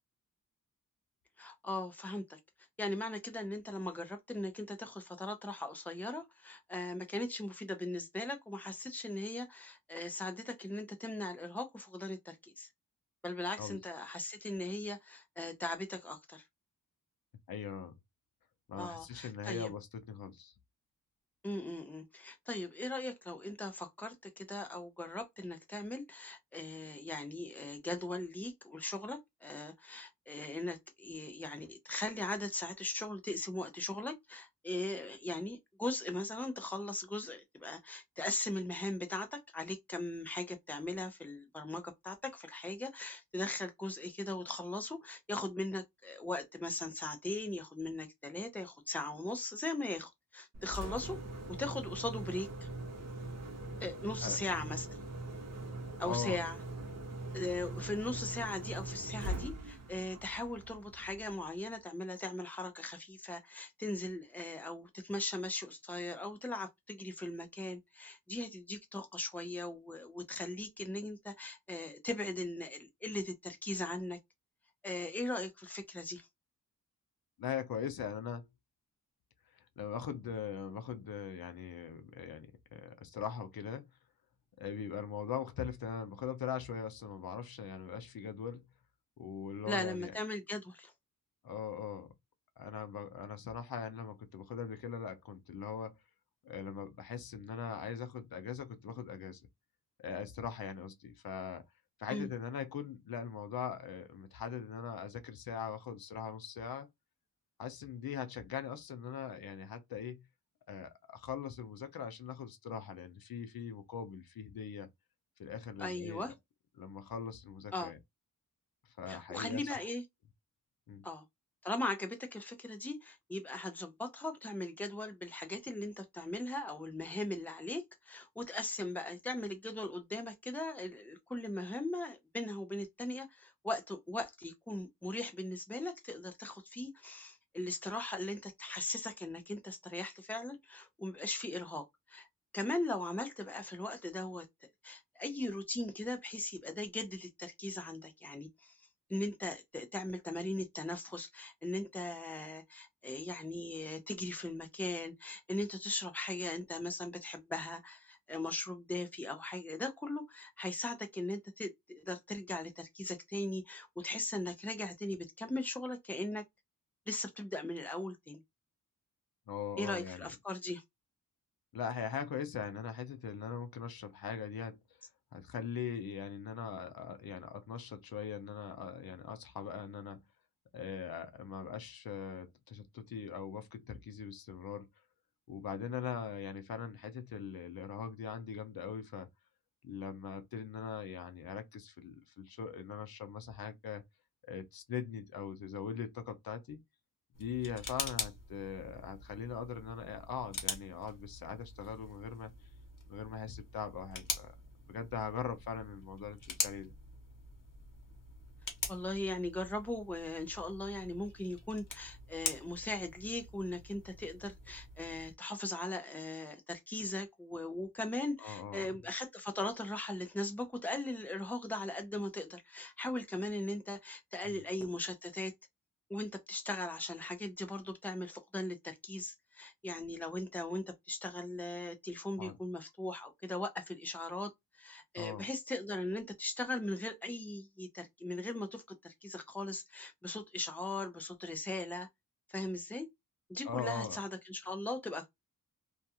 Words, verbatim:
آه، فهمتك، يعني معنى كده إن أنت لمّا جرّبت إنك أنت تاخد فترات راحة قصيّرة، آآ، ما كانتش مفيدة بالنسبة لك وما حسيتش إن هي آآ، ساعدتك إن أنت تمنع الإرهاق وفقدان التركيز، بل آه بالعكس أنت بالضبط. حسيت إن هي آآ، تعبتك أكتر. أيوه، ما آه، حسيتش إن هي طيب بسطتني خالص. إمم، إمم، إمم. طيب إيه رأيك لو أنت فكّرت كده أو جرّبت إنّك تعمل آآ يعني آآ جدول ليك ولشغلك آآ آآ إنّك ي يعني تخلّي عدد ساعات الشغل تقسم وقت شغلك، آآ يعني جزء مثلًا تخلّص جزء تبقى تقسّم المهام بتاعتك، عليك كام حاجة بتعملها في البرمجة بتاعتك في الحاجة، تدخّل جزء كده وتخلّصه، ياخد منّك وقت مثلًا ساعتين، ياخد منّك تلاتة ياخد ساعة ونُص، زي ما ياخد، تخلّصه وتاخد قصاده break آآ نُص أ ساعة مثلًا أو آه، ساعة. آآ في النُص ساعة دي أو في الساعة دي آآ تحاول تربط حاجة معيّنة تعملها، تعمل حركة خفيفة، تنزل آآ أو تتمشى مشي قصير أو تلعب تجري في المكان، دي هتدّيك طاقة شوية و وتخلّيك إن أنت آآ تبعد إن ال قلة التركيز عنّك. آآ إيه رأيك في الفكرة دي؟ لأ هي كويسة، يعني أنا لمّا باخد لمّا باخد يعني يعني آآ استراحة وكده، آآ بيبقى الموضوع مختلف تمامًا، باخدها بطريقة عشوائية أصلًا، ما باعرفش يعني ما بيبقاش في جدول، واللي هو لا، لمّا يعني تعمل جدول. آه، آه، أنا ب أنا الصراحة يعني لمّا كنت باخدها قبل كده لأ، كنت اللي هو آآ لمّا باحس إن أنا عايز آخُد أجازة، كنت باخُد أجازة، آآ استراحة يعني قصدي. ف في حتّة إمم. إن أنا يكون لأ، الموضوع آآ متحدِّد إن أنا أذاكر ساعة وآخُد استراحة نُص ساعة، حاسس إن دي هتشجّعني أصلًا إن أنا يعني حتّى إيه، آآ أخلّص المذاكرة عشان آخُد استراحة، لإن في في مقابل، في هدية في الآخِر لمّا إيه، أيوه. ل لمّا أخلّص المذاكرة آه. يعني. فحقيقي هي وخلّيه بقى صح. إيه إمم. آه، طالما عجبتك الفكرة دي، يبقى هتضبّطها وتعمل جدول بالحاجات اللي أنت بتعملها أو المهام اللي عليك، وتقسّم بقى، تعمل الجدول قدّامك كده ال كل مهمة بينها وبين التانية وقت وقت يكون مريح بالنسبة لك تقدر تاخد فيه الاستراحة اللي أنت تحسّسك إنك أنت استريحت فعلًا وما يبقاش في إرهاق. كمان لو عملت بقى في الوقت دوّة أي روتين كده بحيث يبقى ده يجدد التركيز عندك، يعني إن أنت ت تعمل تمارين التنفس، إن أنت آآ يعني تجري في المكان، إن أنت تشرب حاجة أنت مثلًا بتحبها، آآ مشروب دافي أو حاجة، ده كله هيساعدك إن أنت ت تقدر ترجع لتركيزك تاني، وتحس إنك راجع تاني بتكمّل شغلك كإنك لسه بتبدأ من الأول تاني. آه، إيه آه، رأيك في يعني الأفكار دي؟ لأ، هي حاجة كويسة، يعني أنا حتّة إن أنا ممكن أشرب حاجة دي هت هتخلّي يعني إن أنا أ يعني أتنشّط شوية، إن أنا أ يعني أصحى بقى إن أنا آآ ما أبقاش تشتُّتي أو بافقد تركيزي باستمرار. وبعدين أنا يعني فعلًا حتّة ال الإرهاق دي عندي جامدة أوي، فلمّا أبتدي إن أنا يعني أركّز في ال في الش إن أنا أشرب مثلًا حاجة آآ تسندني أو تزوّد لي الطاقة بتاعتي، دي ه فعلًا هت هتخلّيني أقدر إن أنا أ أقعد يعني أقعد بالساعات أشتغل من غير ما من غير ما أحس بتعب أو حاجة. فبجد هاجرّب فعلًا الموضوع اللي أنتِ قُلتِ عليه ده. والله يعني جرّبه وإن شاء الله يعني ممكن يكون آآ مساعد ليك وإنّك أنت تقدر آآ تحافظ على آآ تركيزك و وكمان آه، آه، آآ آه. أخدت فترات الراحة اللي تناسبك وتقلِّل الإرهاق ده على قد ما تقدر. حاول كمان إن أنت تقلِّل إمم. أي مشتتات وأنت بتشتغل عشان الحاجات دي برضه بتعمل فقدان للتركيز. يعني لو أنت وأنت بتشتغل آه، التليفون حاضر. بيكون مفتوح أو كده وقّف الإشعارات آآ آه. بحيث تقدر إن أنت تشتغل من غير أي ترك من غير ما تفقد تركيزك خالص، بصوت إشعار، بصوت رسالة، فاهم إزاي؟ دي آه، كلّها آه. هتساعدك إن شاء الله وتبقى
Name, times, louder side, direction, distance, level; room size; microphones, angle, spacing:
voice 1, 1.4-2.4 2.8-12.7 13.2-16.4 18.8-19.7 21.4-51.2 51.6-52.7 53.8-55.0 56.0-56.6 57.3-74.2 74.8-76.3 89.7-90.9 102.1-102.3 115.8-116.3 117.7-117.9 119.1-120.0 121.0-121.2 121.6-142.3 142.5-144.5 144.8-148.8 149.1-166.4 167.1-168.4 169.8-170.8 208.9-225.5 226.1-242.1 242.5-243.1 243.5-245.3, left 2 dB, 5° left, 0.5 m, -39 dB
voice 2, 17.5-17.9 18.7-20.5 54.2-54.4 56.0-56.4 77.4-78.5 79.8-83.9 84.6-88.7 89.2-90.1 91.4-92.1 92.6-96.0 96.4-99.4 100.0-101.6 102.0-106.9 107.6-110.3 110.7-114.9 115.4-116.2 116.8-118.0 119.0-119.8 120.9-121.1 169.5-170.3 171.7-174.8 175.3-180.2 180.7-184.9 185.5-189.3 189.8-194.0 194.4-196.8 197.4-202.5 203.1-204.5 204.9-206.9 218.4-218.9 224.4-224.6 232.4-232.6 235.2-235.5 243.7-244.2, left 8 dB, 80° left, 0.6 m, -41 dB
Engine, 50.5-61.5, right 2 dB, 45° right, 0.8 m, -42 dB
sound 1, 197.3-215.3, left 4 dB, 60° left, 0.9 m, -44 dB
2.4 x 2.3 x 2.7 m
wide cardioid pair, 105°, 35 cm